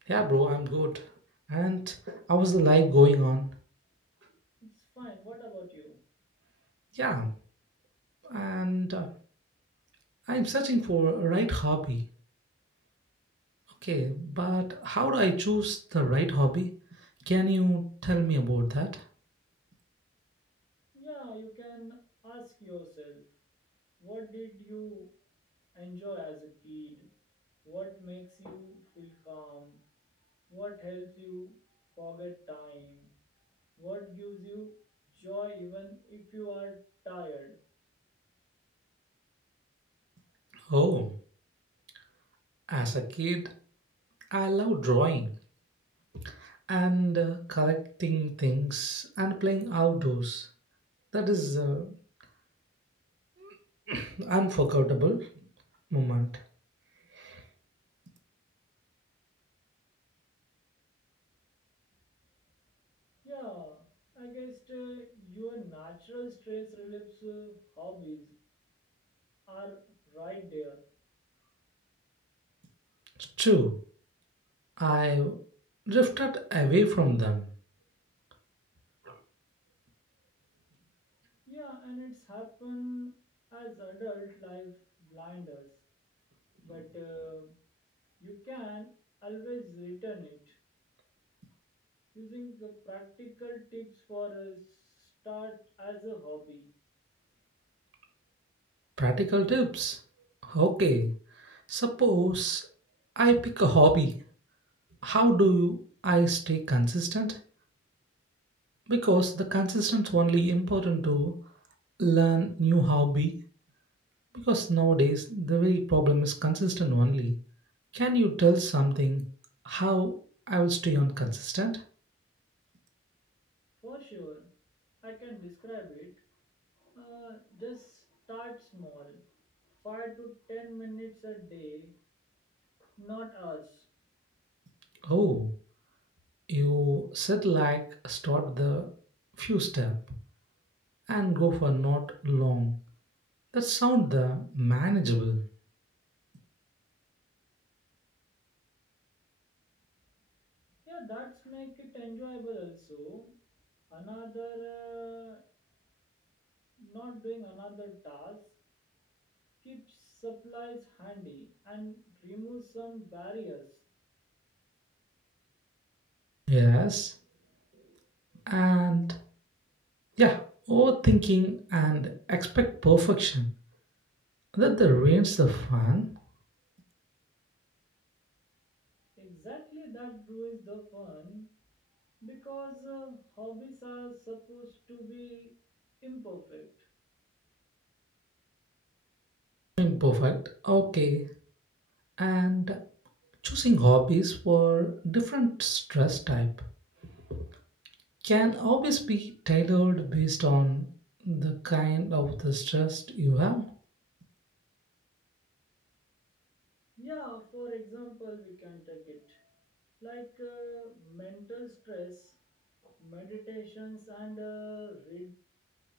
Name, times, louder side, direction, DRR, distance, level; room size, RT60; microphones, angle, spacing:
voice 1, 0.1-1.0 1.5-3.5 7.0-7.3 8.2-9.1 10.3-12.0 13.8-16.7 17.3-18.9 40.7-41.1 42.7-43.5 44.3-45.3 46.4-50.5 51.1-52.0 53.4-53.5 53.9-55.3 55.9-56.3 57.2-57.3 73.4-73.7 74.8-75.4 75.9-77.5 99.0-100.0 100.4-101.1 101.7-102.6 103.2-104.1 105.0-105.8 106.0-107.4 108.9-111.4 112.0-113.4 114.5-117.3 117.9-119.2 119.6-120.1 120.5-121.8 135.0-135.5 136.5-138.9 139.4-140.0 141.1-142.7 143.5-145.4 166.5-167.1 168.5-169.2 170.2-170.4 170.7-173.5 174.5-176.1 189.8-190.4 190.6-191.2 192.2-192.8 193.4-196.5 198.2-200.9 201.2-203.7, right 2 dB, 70° right, 6 dB, 0.8 m, -25 dB
voice 2, 4.9-6.0 20.9-22.0 22.2-23.2 24.0-25.1 25.7-27.1 27.6-29.8 30.5-31.6 32.0-33.1 33.8-34.7 35.1-36.8 37.0-37.6 63.2-63.9 64.1-68.3 69.5-69.8 70.0-70.8 81.5-83.1 83.5-84.7 85.0-85.7 86.6-87.5 88.2-88.9 89.2-90.4 92.1-94.6 95.0-96.7 123.8-124.5 125.0-126.1 126.9-129.2 129.8-131.9 133.0-133.8 150.9-153.3 153.9-155.4 156.8-158.4 159.6-163.6 179.2-181.5 182.2-185.5 186.0-186.7 207.0-209.4 210.0-212.3 213.0-215.3, equal, 20° left, -2 dB, 1.6 m, -44 dB
5.5 x 2.0 x 4.1 m, 0.42 s
head